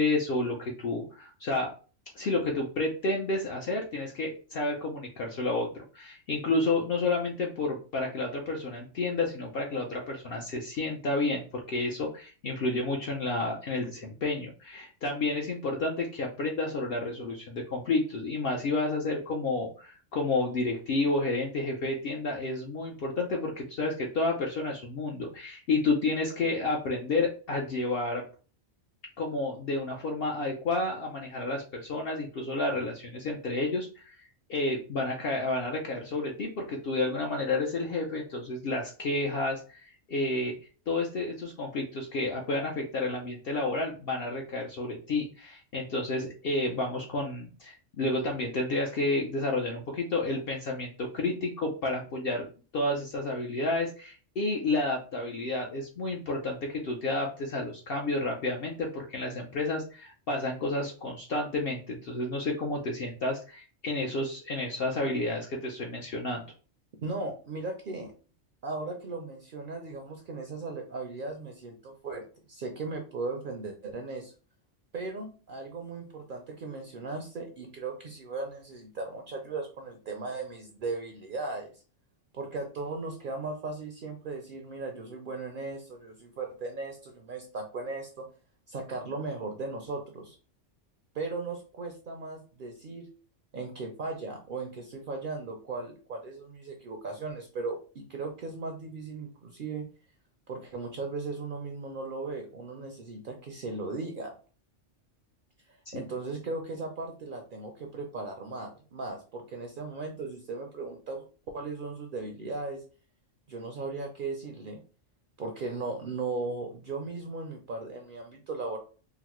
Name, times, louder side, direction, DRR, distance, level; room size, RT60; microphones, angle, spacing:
voice 1, 0.0-1.7 2.1-28.2 29.2-34.2 34.5-39.8 40.1-40.5 40.9-52.5 52.7-66.4, left 2 dB, 60° left, 0 dB, 0.8 m, -30 dB
voice 2, 66.9-68.1 68.6-74.3 74.9-81.8 82.3-88.3 88.7-90.4 91.1-93.1 93.5-99.9 100.5-104.3 105.9-111.3 111.5-112.8 113.5-114.8 115.4-118.8, right 3 dB, 55° right, 3 dB, 0.6 m, -37 dB
3.8 x 2.0 x 3.0 m, 0.36 s
omnidirectional pair, 1.2 m